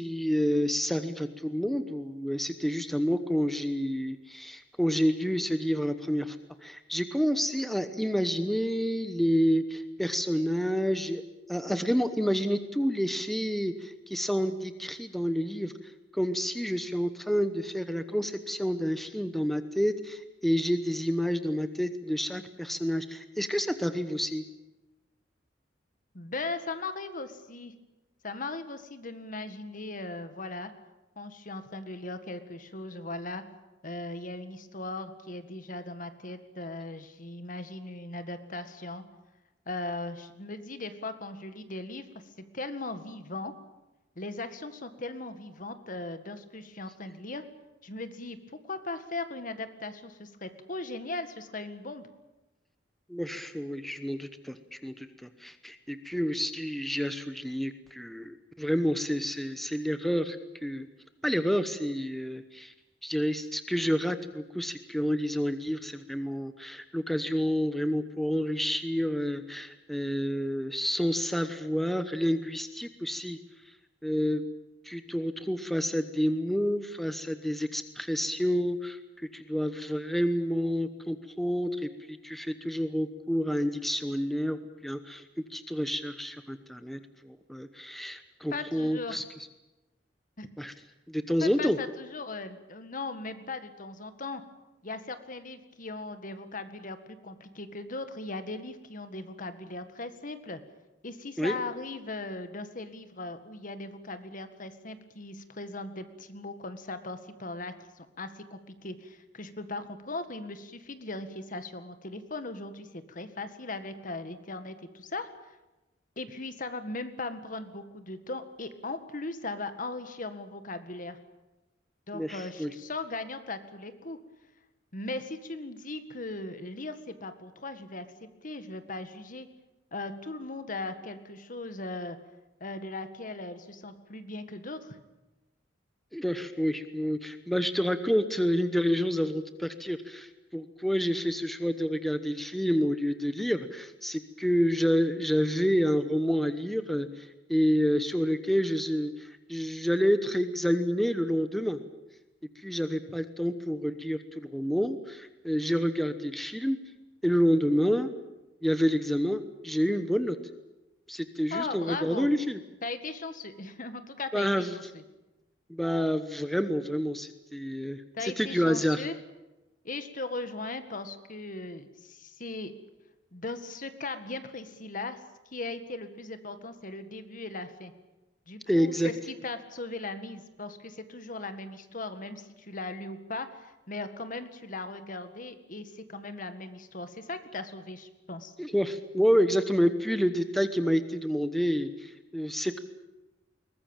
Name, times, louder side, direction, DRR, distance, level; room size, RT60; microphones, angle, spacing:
voice 1, 0.0-6.4 6.6-11.2 11.5-15.7 16.1-24.4 53.1-60.4 60.6-60.9 61.2-62.7 63.0-73.4 74.0-74.4 74.8-79.0 79.3-85.2 85.5-87.0 87.2-89.2 90.6-90.7 91.1-91.8 101.4-101.6 122.1-122.7 136.1-151.8 152.6-156.8 157.2-158.1 158.6-160.4 161.1-162.6 164.3-164.8 165.7-169.0 178.7-179.1 188.6-192.8, equal, ahead, 9 dB, 1.0 m, -29 dB
voice 2, 26.1-27.7 28.2-30.7 31.2-33.4 33.8-39.0 39.7-42.0 42.5-43.5 44.2-47.4 47.8-48.4 48.6-52.1 88.5-89.2 90.4-90.5 91.4-94.4 94.8-97.0 97.2-100.6 101.0-115.3 116.2-121.2 122.1-124.2 124.9-129.5 129.9-132.2 132.6-135.0 161.5-162.3 162.8-165.0 168.1-169.2 169.8-172.7 173.3-175.2 175.5-177.9 178.5-188.6, left 2 dB, 50° left, 10 dB, 1.8 m, -38 dB
22.0 x 19.5 x 8.9 m, 1.0 s
head